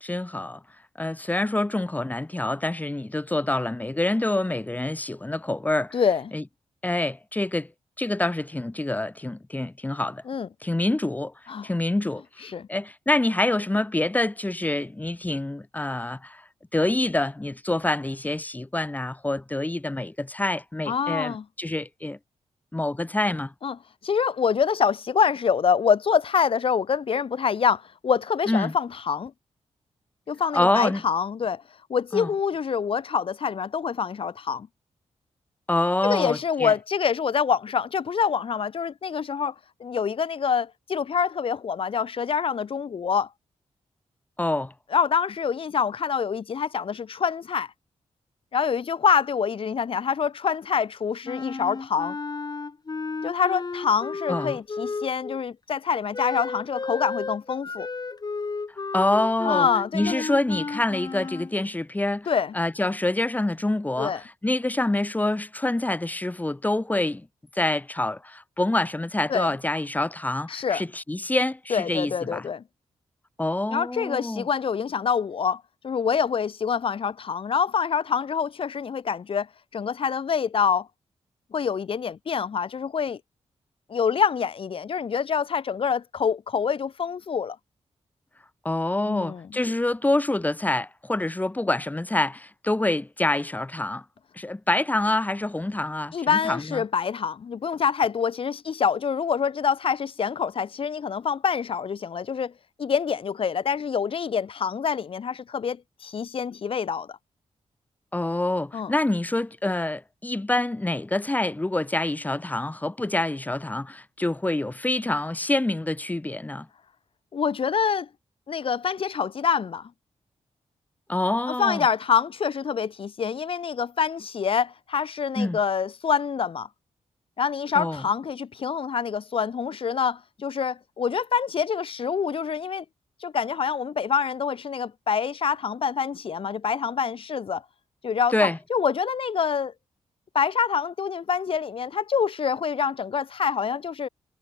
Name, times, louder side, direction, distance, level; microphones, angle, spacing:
voice 1, 0.0-0.6 1.0-6.0 6.3-6.4 6.8-7.7 8.0-10.2 10.6-11.3 11.6-16.4 16.7-22.2 22.7-23.5 28.5-28.7 30.5-31.0 32.1-32.3 35.7-36.7 44.4-44.7 54.3-54.6 58.9-59.7 59.9-62.3 62.5-67.3 67.5-72.5 73.4-74.5 88.6-94.0 94.3-96.8 108.1-116.7 121.1-121.9 125.4-125.6 127.7-128.0 138.3-138.6, left 2 dB, 15° left, 2.5 m, -26 dB
voice 2, 5.9-6.3 10.3-10.5 11.5-11.7 12.4-12.7 20.9-21.4 23.6-23.8 24.0-29.3 30.3-31.6 31.9-34.7 36.0-39.5 39.8-43.3 44.9-47.7 48.5-52.2 53.2-57.9 59.4-60.2 62.3-62.6 64.0-64.2 69.3-69.5 70.5-70.8 71.7-72.6 73.7-79.5 79.7-80.9 81.5-83.2 83.9-87.6 89.1-89.5 96.1-102.5 102.8-107.2 108.7-108.9 117.3-118.1 118.5-119.9 121.5-126.7 127.4-132.8 133.2-137.6 138.0-139.7 140.3-144.1, left 6 dB, 50° left, 1.0 m, -26 dB
Wind instrument woodwind instrument, 51.2-55.4 56.1-61.5, left 4 dB, 35° left, 4.4 m, -33 dB
wide cardioid pair, 110°, 12 cm